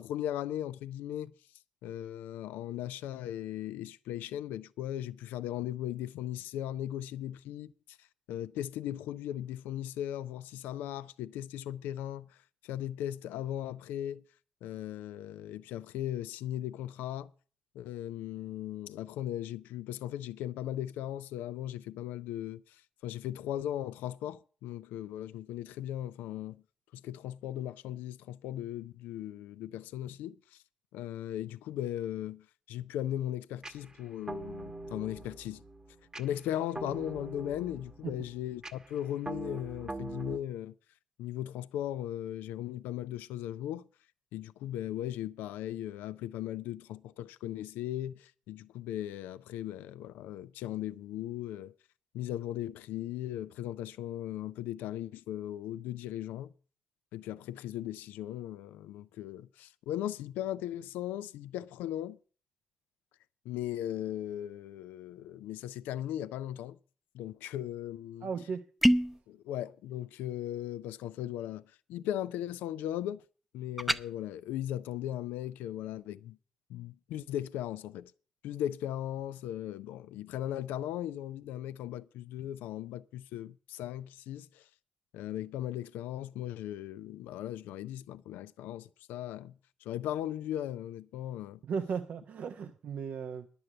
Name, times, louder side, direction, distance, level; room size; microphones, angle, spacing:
voice 1, 0.0-1.3 1.8-12.4 12.6-14.2 14.6-17.3 17.7-26.6 26.9-30.6 30.9-35.6 36.2-40.7 41.2-43.9 44.3-51.7 52.1-56.5 57.1-62.2 63.4-66.8 67.1-68.3 69.3-71.6 71.9-73.2 73.5-76.4 76.7-78.1 78.4-84.7 85.1-89.5 89.8-91.6, left 12 dB, 75° left, 0.5 m, -38 dB
sound 1, 33.6-40.4, right 2 dB, 20° right, 1.1 m, -43 dB
voice 2, 68.2-68.7 91.6-93.5, right 6 dB, 60° right, 0.8 m, -36 dB
sound 2, 68.8-69.2 73.8-74.0, equal, 5° right, 0.7 m, -25 dB
11.0 x 8.0 x 7.8 m
hypercardioid pair, 45°, 3 cm